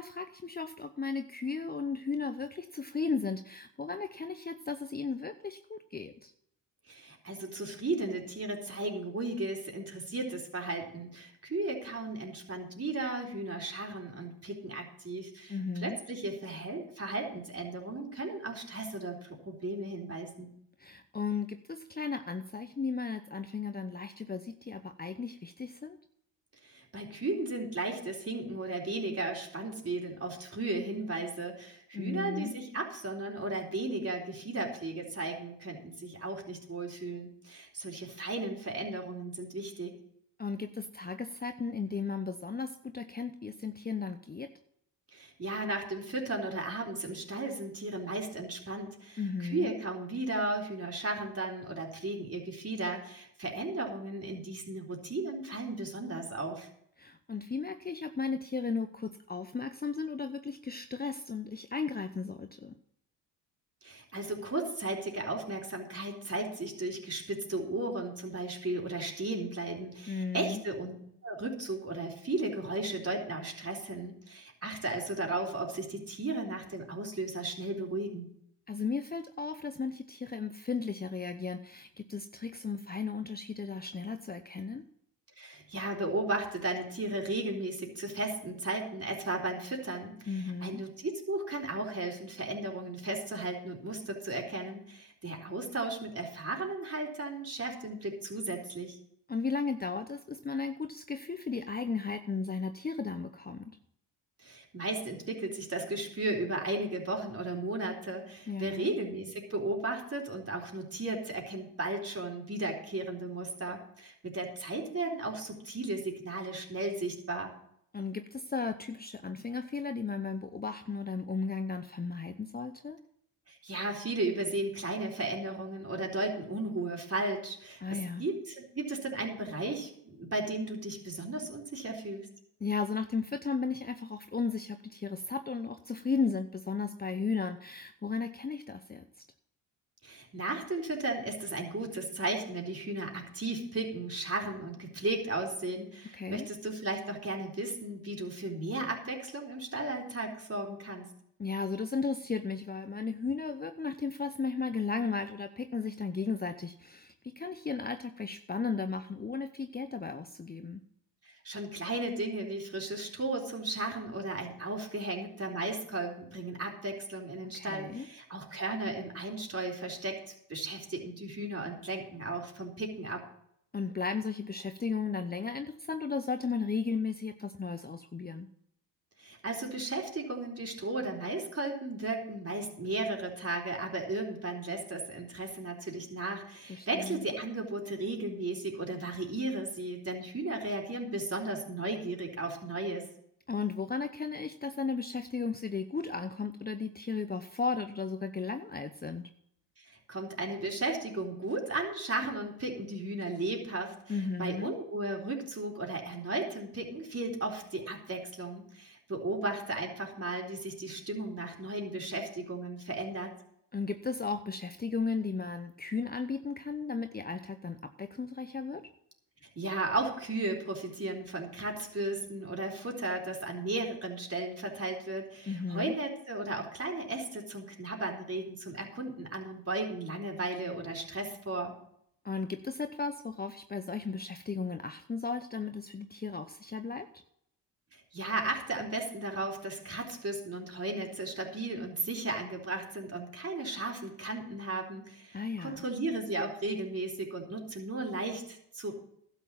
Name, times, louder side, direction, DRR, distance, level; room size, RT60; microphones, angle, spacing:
voice 1, 0.0-6.3 15.5-16.0 20.8-26.0 31.9-32.5 40.4-44.5 49.2-49.7 57.0-62.7 70.1-70.6 78.7-84.8 90.3-90.8 99.3-103.8 108.5-108.9 117.9-123.0 127.8-128.3 132.6-139.1 146.1-146.5 151.4-160.8 167.4-168.1 173.7-178.5 186.7-187.3 193.5-199.2 204.1-204.7 213.7-218.8 225.5-225.9 232.2-237.1 245.3-245.8, left 5 dB, 20° left, 8 dB, 0.8 m, -35 dB
voice 2, 6.9-20.5 26.6-39.9 45.1-56.7 63.8-70.9 71.2-78.3 85.4-99.0 104.4-117.5 123.5-132.3 140.0-151.1 161.2-173.2 179.2-193.1 199.8-213.3 219.6-231.7 237.9-248.9, right 2 dB, 30° right, 0 dB, 4.0 m, -35 dB
12.0 x 7.3 x 7.0 m, 0.70 s
supercardioid pair, 60°, 44 cm